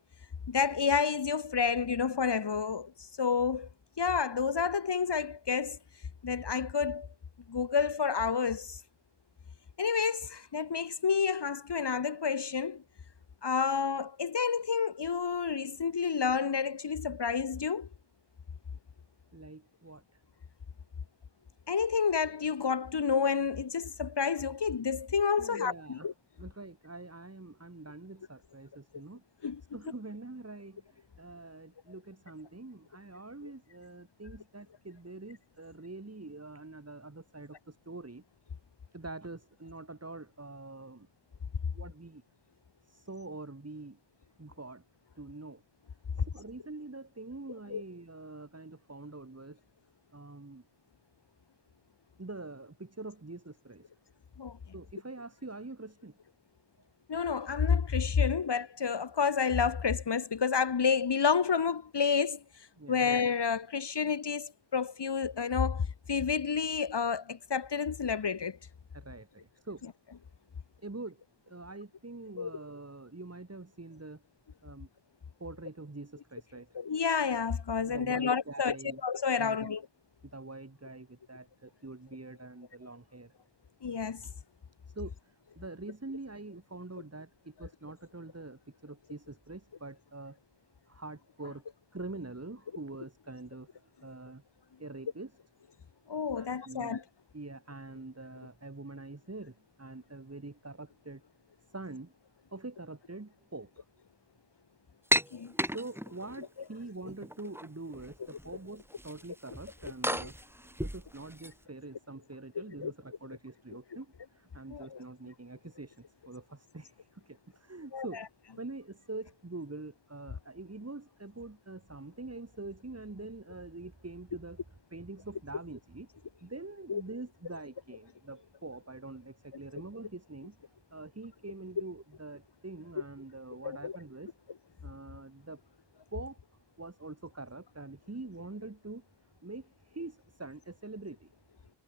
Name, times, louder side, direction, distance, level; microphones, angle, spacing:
voice 1, 0.5-3.7 4.0-5.8 6.2-7.1 7.5-8.8 9.8-12.8 13.4-17.9 21.7-26.1 29.4-29.6 47.7-47.8 54.4-54.6 57.1-68.6 72.4-72.5 76.7-78.8 79.0-79.8 83.8-84.2 96.1-97.0 105.3-105.5 110.1-110.2 112.8-112.9 114.7-115.0 117.9-118.2 126.9-127.0 133.6-133.9, left 6 dB, 70° left, 2.1 m, -30 dB
voice 2, 19.3-20.2 25.4-26.1 26.4-29.2 29.7-38.2 38.9-41.1 41.7-42.2 42.8-44.0 44.4-44.8 45.2-45.6 46.2-49.6 50.1-50.7 52.2-53.9 54.7-56.1 62.8-63.1 68.9-69.8 70.8-71.2 71.5-74.2 74.6-74.9 75.4-76.7 77.9-79.0 79.4-79.7 80.2-83.3 84.9-90.4 90.9-91.6 91.9-94.4 94.8-95.3 96.4-97.0 97.3-101.2 101.7-102.1 102.5-103.8 105.6-110.3 110.8-118.2 118.6-124.6 124.9-126.1 126.4-130.6 130.9-134.3 134.8-135.6 136.1-136.4 136.8-139.0 139.4-141.3, right 2 dB, 35° right, 7.3 m, -45 dB
sound 1, 105.1-106.4 107.1-107.7 107.9-108.5 108.8-111.5, equal, 5° right, 4.5 m, -34 dB
wide cardioid pair, 60°, 43 cm